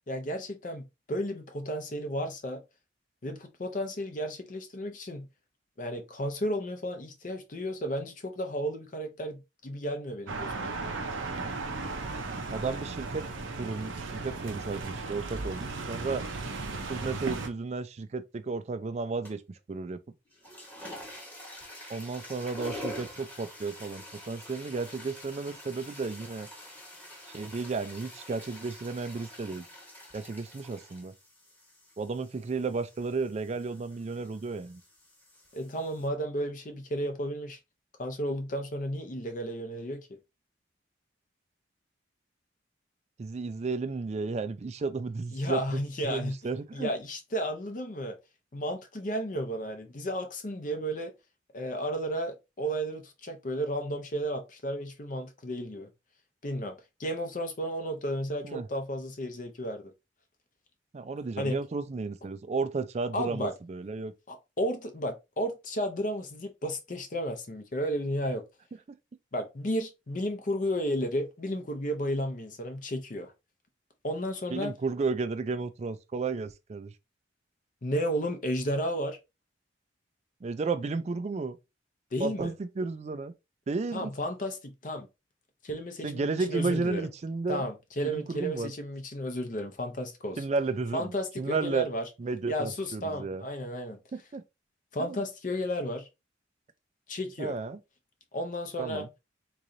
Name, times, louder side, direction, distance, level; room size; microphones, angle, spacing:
voice 1, 0.1-2.6 3.2-5.3 5.8-10.8 35.5-37.6 38.0-40.2 45.3-46.4 46.7-48.2 48.5-51.1 51.5-55.9 56.4-56.7 57.0-59.9 61.4-61.6 63.1-63.5 64.3-68.4 69.3-73.3 74.0-74.7 77.8-79.2 82.1-82.5 83.9-85.1 85.6-87.1 87.5-90.4 90.9-92.0 92.5-94.0 94.9-96.1 97.1-97.6 98.3-99.1, equal, 45° left, 0.6 m, -33 dB
sound 1, 10.3-17.5, right 3 dB, 85° right, 0.7 m, -36 dB
voice 2, 12.5-13.2 13.6-16.2 16.8-19.4 19.7-20.0 21.9-26.5 27.3-29.6 30.1-31.1 32.0-34.8 43.2-46.9 58.4-58.7 60.9-64.1 68.9-69.0 74.5-76.9 80.4-81.6 82.2-83.3 83.7-84.1 86.0-87.6 88.0-88.7 90.4-91.9 92.2-93.4 94.1-94.4 95.0-95.2 97.4-97.8 98.8-99.1, right 4 dB, 35° right, 0.3 m, -33 dB
sound 2, 19.3-19.6 20.3-36.1, left 1 dB, 10° left, 1.1 m, -46 dB
3.8 x 3.1 x 2.6 m
head